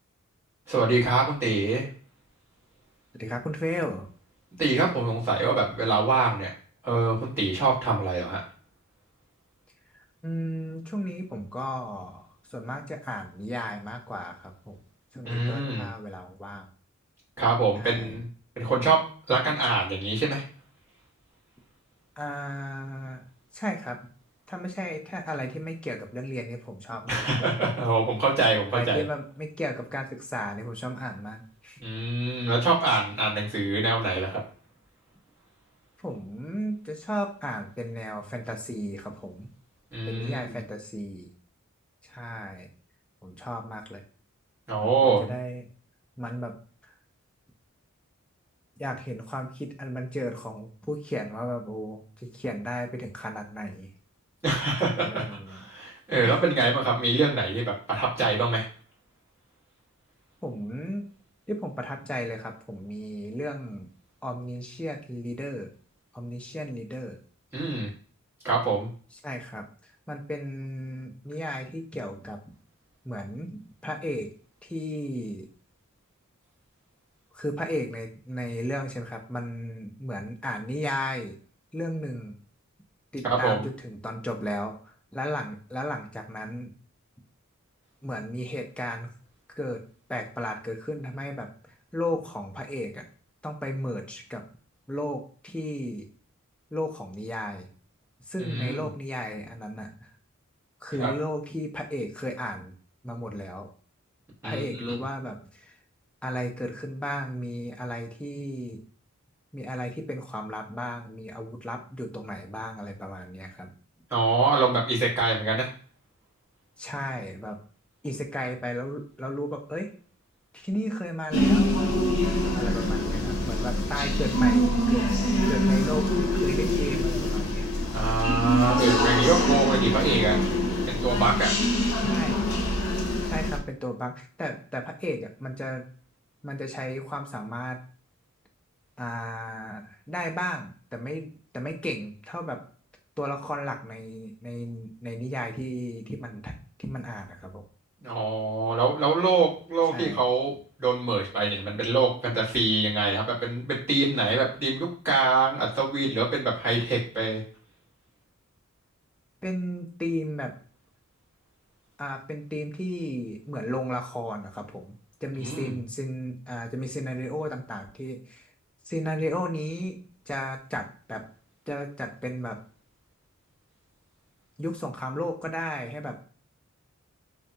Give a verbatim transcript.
สวัสดีครับคุณตีสวัสดีครับคุณเฟลตีครับผมสงสัยว่าแบบเวลาว่างเนี่ยเออคุณตีชอบทำอะไรเหรอฮะอืมช่วงนี้ผมก็ส่วนมากจะอ่านนิยายมากกว่าครับผมช่วงอืนี้ก็มถ้าเวลาว่างครับผมใช่เป็นเป็นคนชอบรักการอ่านอย่างนี้ใช่ไหมอ่าใช่ครับถ้าไม่ใช่ถ้าอะไรที่ไม่เกี่ยวกับเรื่องเรียนนี่ผมชอบมากครับ โอ้ผมเข้าใจผมเข้าใจอะไรที่มันไม่เกี่ยวกับการศึกษานี่ผมชอบอ่านมากอืมแล้วชอบอ่านอ่านหนังสือแนวไหนล่ะครับผมจะชอบอ่านเป็นแนวแฟนตาซีครับผมอืเป็นนิยายแฟนตามซีใช่ผมชอบมากเลยโอ้มันจะได้มันแบบ อยากเห็นความคิดอันบันเจิดของผู้เขียนว่าแบบโอ้จะเขียนได้ไปถึงขนาดไหนอะไรอย่างนี้เออแล้วเป็นไงบ้างครับมีเรื่องไหนที่แบบประทับใจบ้างไหมผมที่ผมประทับใจเลยครับผมมีเรื่อง Omniscient Reader Omniscient Reader อืมครับผมใช่ครับมันเป็นนิยายที่เกี่ยวกับเหมือนพระเอกที่คือพระเอกในในเรื่องใช่ไหมครับมันเหมือนอ่านนิยายเรื่องหนึ่งติดตามครับผมจนถึงตอนจบแล้วแล้วหลังแล้วหลังจากนั้นเหมือนมีเหตุการณ์เกิดแปลกประหลาดเกิดขึ้นทำให้แบบโลกของพระเอกอ่ะต้องไปเมิร์จกับโลกที่โลกของนิยายซึ่อืงในโลมกนิยายอันนั้นน่ะคือโลกครับที่พระเอกเคยอ่านมาหมดแล้วพอืระเอกรู้ว่ามแบบอะไรเกิดขึ้นบ้างมีอะไรที่มีอะไรที่เป็นความลับบ้างมีอาวุธลับอยู่ตรงไหนบ้างอะไรประมาณเนี้ยครับอ๋ออารมณ์แบบอิเซไกเหมือนกันนะใช่แบบอิเซไกไปแล้วเรารู้แบบเอ้ยที่นี่เคยมาแล้วอะไรประมาณเนี้ยครับเหมือนแบบตายเกิดใหม่เกิดเกิดในโลกที่เคยเล่นเกมอะไรประมาณเนี้ยอ่าเอออย่างนี้ก็โกงเลยดิพระเอกอะเป็นตัวบั๊กอะ ใช่ ใช่ครับเป็นตัวบั๊กแต่แต่พระเอกอ่ะมันจะมันจะใช้ความสามารถอ่าได้บ้างแต่ไม่แต่ไม่เก่งเท่าแบบตัวละครหลักในในในนิยายที่ที่มันที่มันอ่านนะครับผมอ๋อแล้วแล้วโลกโลกใช่ที่เขาโดนเมิร์จไปเนี่ยมันเป็นโลกแฟนตาซียังไงครับแบบเป็นเป็นธีมไหนแบบธีมยุคกลางอัศวินหรือว่าเป็นแบบไฮเทคไปเป็นธีมแบบอ่าเป็นธีมที่เหมือนโรงละครนะครับผมจะมีอืมซีนซีนอ่าจะมีซีนาริโอต่างๆที่ซีนาริโอนี้จะจัดแบบจะจัดเป็นแบบยุคสงครามโลกก็ได้ให้แบบ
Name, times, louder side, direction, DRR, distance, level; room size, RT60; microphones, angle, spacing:
voice 1, 0.7-1.9 4.6-6.5 6.8-8.4 15.2-15.9 17.4-18.2 18.6-19.0 19.3-20.4 27.1-29.0 31.8-34.4 39.9-40.5 44.7-45.3 54.4-58.7 67.5-67.9 68.4-68.9 83.3-83.7 98.5-98.8 101.0-101.1 104.4-104.9 114.1-115.7 127.9-130.4 130.9-131.5 148.0-157.4 165.4-165.7, right 3 dB, 10° right, -9 dB, 1.2 m, -25 dB
voice 2, 3.2-4.1 10.2-12.2 12.5-14.8 15.1-16.7 17.8-18.2 22.2-23.3 23.5-24.0 24.5-27.5 28.7-31.8 36.0-39.5 40.1-41.3 42.0-42.7 43.2-44.0 44.8-45.7 46.2-46.5 48.8-53.9 55.0-55.6 56.2-56.3 60.4-61.1 61.5-63.9 64.2-65.7 66.1-67.2 69.2-72.4 73.0-74.3 74.6-75.5 77.3-81.3 81.7-82.4 83.1-86.7 88.0-89.1 89.5-89.8 90.1-93.0 93.4-94.4 94.9-96.1 96.7-97.7 98.3-100.1 100.8-102.7 103.0-103.7 104.4-105.7 106.2-108.8 109.5-113.7 116.8-117.6 118.0-119.9 120.5-121.8 122.5-125.1 125.4-127.9 132.0-132.6 133.2-135.9 136.4-137.8 139.0-142.6 143.2-146.5 146.8-147.6 149.9-150.2 159.4-160.5 162.0-168.5 168.9-170.0 170.3-171.2 171.7-172.6 174.6-176.2, equal, 5° left, 1 dB, 0.3 m, -34 dB
sound 1, 121.3-133.6, equal, 80° left, 0.6 m, -24 dB
2.6 x 2.2 x 2.6 m, 0.42 s
head